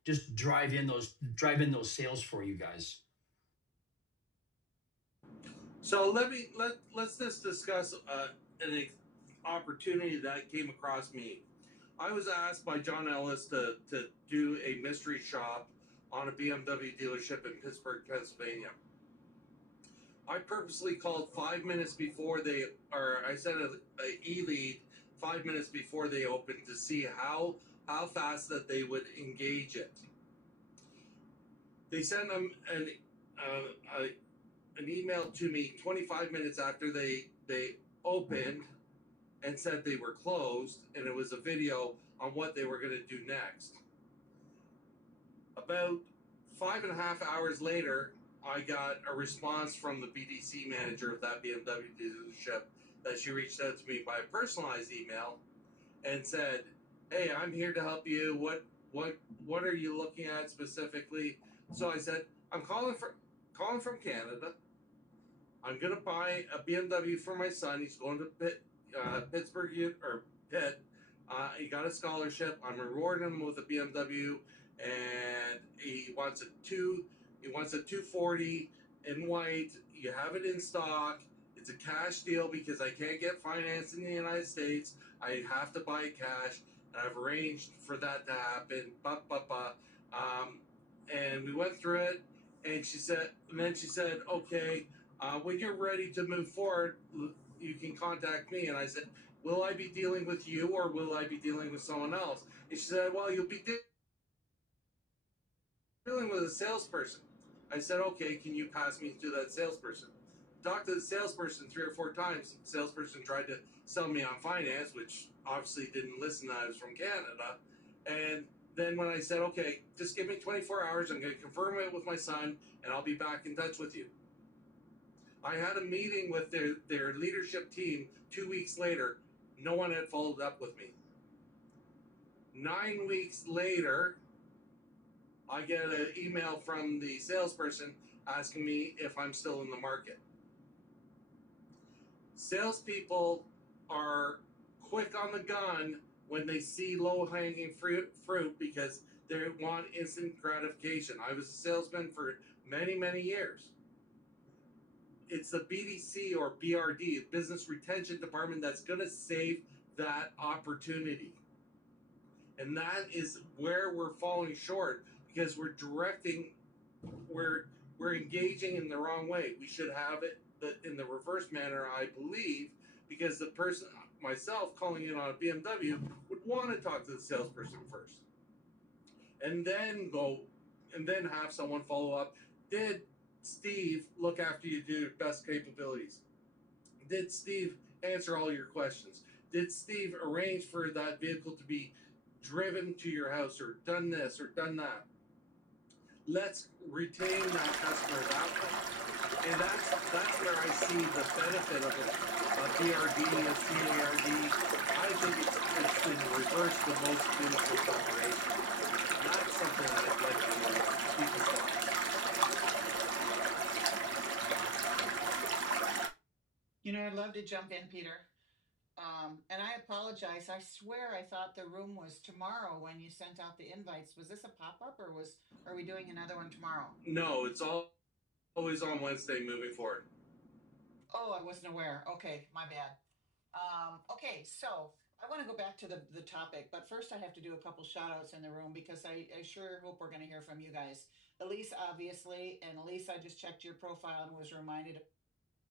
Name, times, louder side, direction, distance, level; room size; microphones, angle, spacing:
voice 1, 0.1-3.0, left 3 dB, 65° left, 0.8 m, -34 dB
voice 2, 5.2-11.4 11.6-18.8 19.1-19.3 19.6-30.3 30.8-31.6 31.9-33.0 33.3-34.1 34.7-37.8 38.0-38.8 39.4-43.8 44.4-44.6 45.1-46.1 46.5-56.8 57.1-62.2 62.5-63.2 63.5-64.5 65.6-68.6 68.9-70.2 70.5-103.8 106.1-124.7 125.2-129.3 129.6-131.2 131.5-134.6 135.4-140.3 140.6-143.6 143.9-144.5 144.8-154.2 155.1-161.4 162.4-166.5 167.0-170.4 170.6-178.3 179.1-180.6 180.8-183.0 183.4-186.2 186.9-192.1 192.4-195.2 196.1-208.7 209.2-212.0 227.1-227.8 228.6-230.4, left 1 dB, 10° left, 0.5 m, -39 dB
sound 1, 197.2-216.1, right 4 dB, 80° right, 0.7 m, -35 dB
voice 3, 216.8-218.3 219.0-225.3 225.7-226.9 231.1-232.9 233.5-234.9 235.2-245.0, right 2 dB, 40° right, 1.1 m, -45 dB
6.3 x 3.1 x 2.4 m
head